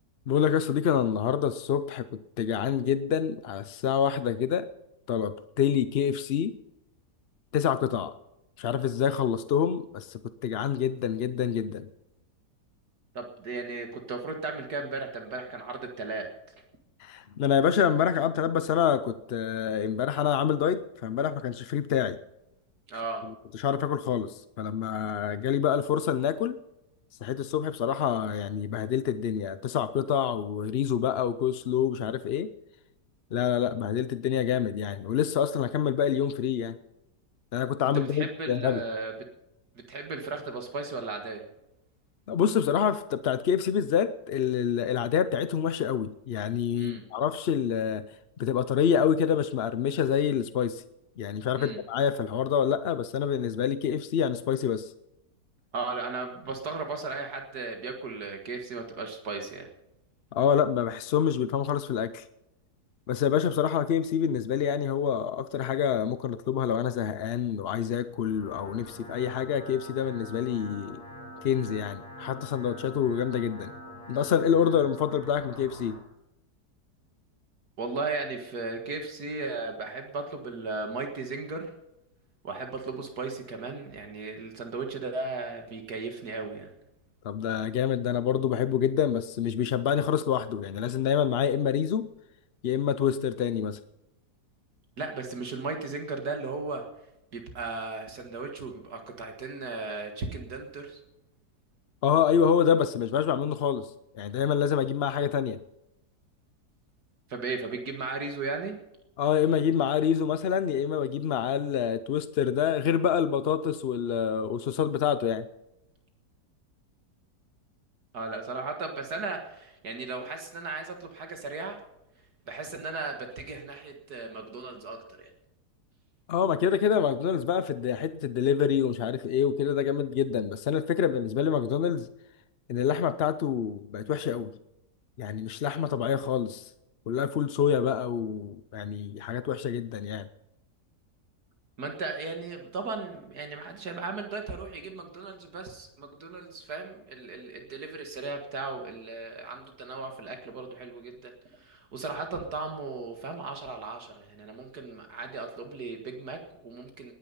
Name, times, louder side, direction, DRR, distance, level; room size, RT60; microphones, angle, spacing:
voice 1, 0.3-2.1 2.4-4.7 5.1-6.6 7.5-8.2 8.6-11.9 17.0-22.2 23.5-26.6 27.2-32.5 33.3-36.8 37.5-38.8 42.3-48.1 48.4-50.8 51.2-54.9 60.3-62.3 63.1-71.0 71.4-73.7 74.1-76.0 87.2-92.1 92.6-93.8 102.0-105.6 109.2-115.5 126.3-132.1 132.7-134.5 135.2-136.7 137.1-140.3, left 8 dB, 60° left, 13 dB, 0.6 m, -27 dB
voice 2, 13.1-16.6 22.9-23.2 37.9-39.2 39.7-41.4 46.8-47.0 51.6-51.8 55.7-59.7 77.8-81.7 82.4-86.7 95.0-96.8 97.3-101.0 107.3-108.8 118.1-121.8 122.5-125.3 141.8-157.1, right 3 dB, 70° right, 4 dB, 2.2 m, -36 dB
sound 1, 68.0-76.0, equal, 10° right, 6.7 m, -45 dB
19.5 x 10.5 x 5.5 m, 0.87 s
omnidirectional pair, 1.8 m